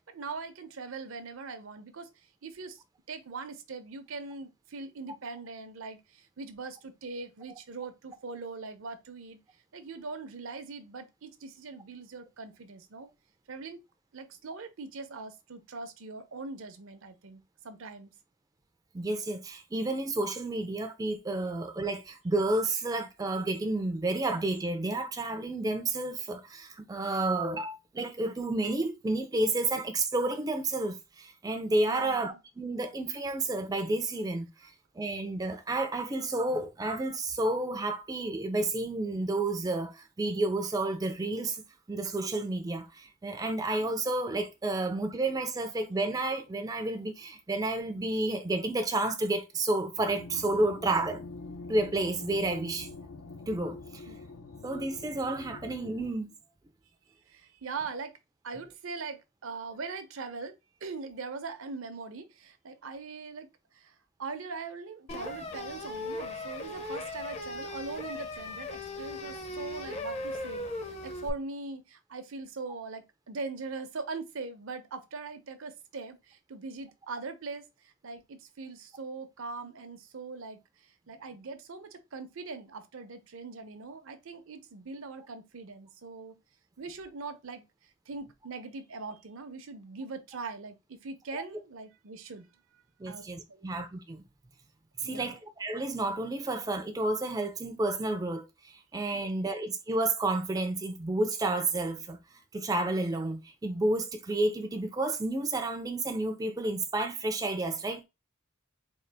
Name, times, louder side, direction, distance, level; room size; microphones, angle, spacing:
voice 1, 0.1-9.4 9.7-13.1 13.5-13.8 14.1-18.1 31.9-32.4 54.1-54.2 57.3-58.2 58.4-60.6 60.8-63.5 63.7-86.3 86.8-92.5 93.1-93.7 95.0-95.4 99.1-99.5, right 4 dB, 75° right, 0.6 m, -41 dB
voice 2, 18.9-41.6 41.9-51.3 51.7-52.9 53.5-54.1 54.6-56.3 93.0-94.2 95.0-108.0, right 2 dB, 15° right, 0.3 m, -31 dB
Scary Drone, 50.0-56.1, left 3 dB, 85° left, 0.5 m, -45 dB
sound 1, 65.1-71.3, left 1 dB, 30° left, 0.6 m, -38 dB
3.7 x 2.4 x 3.3 m
head